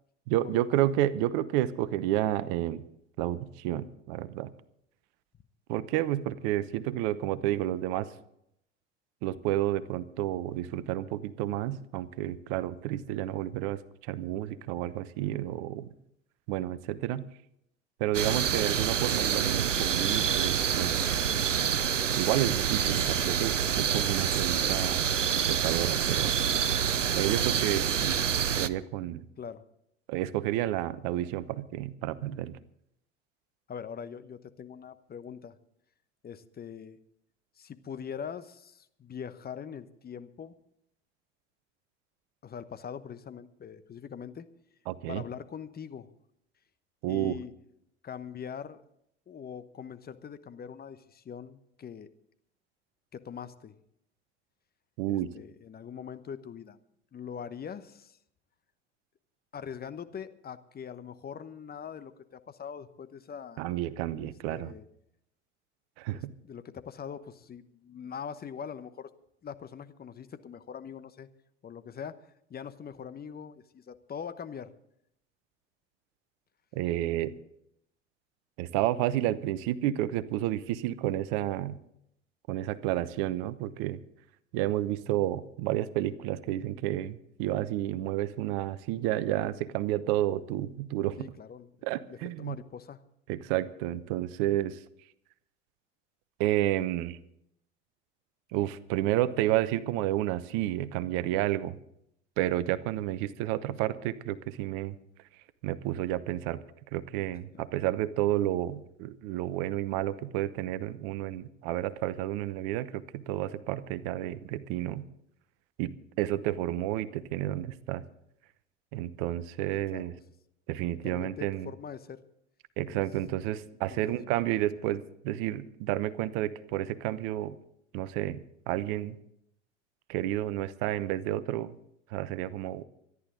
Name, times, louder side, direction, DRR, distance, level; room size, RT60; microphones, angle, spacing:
voice 1, 0.3-2.8 3.2-4.5 5.7-8.1 9.2-13.8 14.1-15.9 16.5-17.3 18.0-21.0 22.2-25.1 25.5-26.4 27.1-28.2 28.5-29.2 30.1-32.6 44.9-45.2 47.0-47.4 55.0-55.3 63.6-64.7 66.0-66.3 76.7-77.3 78.6-81.8 82.5-84.0 84.5-91.3 91.8-92.6 93.3-94.8 96.4-97.2 98.5-101.8 102.4-104.9 105.6-106.6 106.9-115.0 115.8-118.0 118.9-120.1 120.7-121.7 122.8-127.6 127.9-128.4 128.7-129.2 130.1-131.7 132.1-132.8, right 14 dB, 55° right, 16 dB, 1.0 m, -30 dB
sound 1, 18.1-28.7, right 8 dB, 85° right, 0.7 m, -27 dB
voice 2, 33.7-35.5 36.2-37.0 37.6-40.5 42.4-44.5 45.1-46.1 47.1-47.5 48.0-48.8 49.3-52.1 53.1-53.8 55.1-56.8 57.1-58.2 59.5-63.6 64.2-64.8 66.1-69.1 69.4-71.3 71.6-74.7 91.2-93.0 107.5-107.6 119.7-120.2 121.0-122.2 122.9-123.0 123.9-124.4, left 7 dB, 25° left, 12 dB, 1.1 m, -42 dB
25.0 x 11.0 x 3.8 m, 0.74 s
figure-of-eight pair, 70°, 36 cm